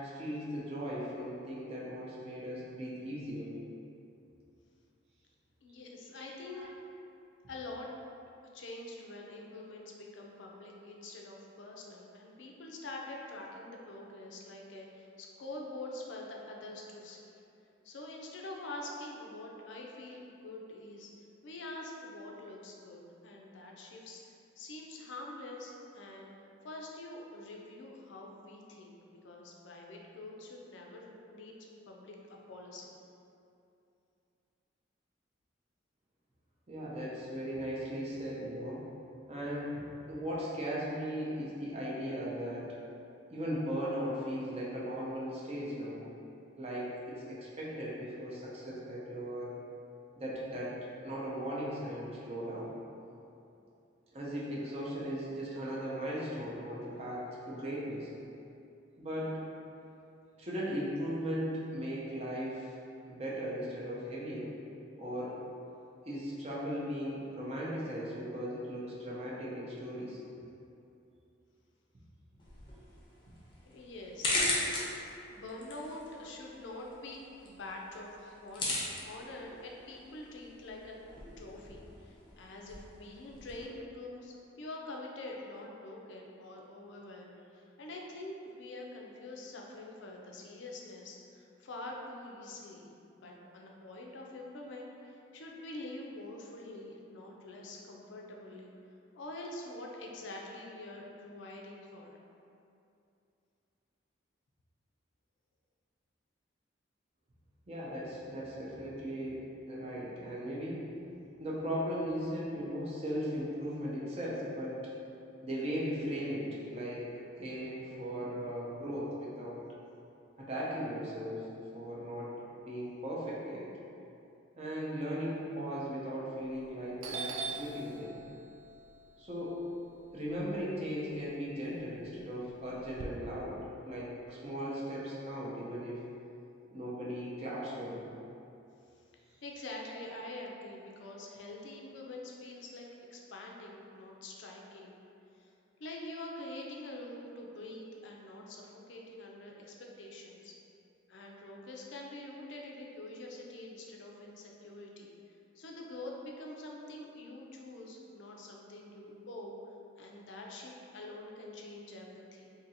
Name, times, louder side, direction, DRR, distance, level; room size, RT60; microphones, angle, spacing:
voice 1, 0.0-3.5 6.1-6.7 36.7-38.9 39.3-39.8 40.1-42.8 43.3-46.0 46.6-49.5 50.2-50.8 51.0-52.7 54.1-58.1 59.0-59.4 60.4-62.8 63.1-64.5 65.0-65.4 66.1-70.2 107.7-110.9 111.4-114.9 115.4-119.6 120.4-121.5 121.7-123.7 124.6-128.1 129.2-129.6 130.1-136.0 136.7-138.1, equal, 35° right, -6 dB, 0.6 m, -38 dB
voice 2, 5.6-6.7 7.5-7.9 8.5-17.4 17.8-21.1 21.4-26.3 26.6-31.5 31.9-33.0 73.7-74.8 75.3-78.7 78.9-81.0 81.4-92.9 93.1-98.7 99.1-102.1 139.4-142.9 143.1-144.9 145.4-145.5 145.8-150.5 151.1-155.1 155.6-159.6 160.0-162.5, left 2 dB, 75° left, -1 dB, 0.4 m, -46 dB
sound 1, 72.4-83.6, left 2 dB, 25° left, 0.6 m, -39 dB
Doorbell, 126.4-126.7 127.0-131.2 131.5-133.1, right 3 dB, 90° right, 0.3 m, -43 dB
2.7 x 2.6 x 4.0 m, 2.7 s
head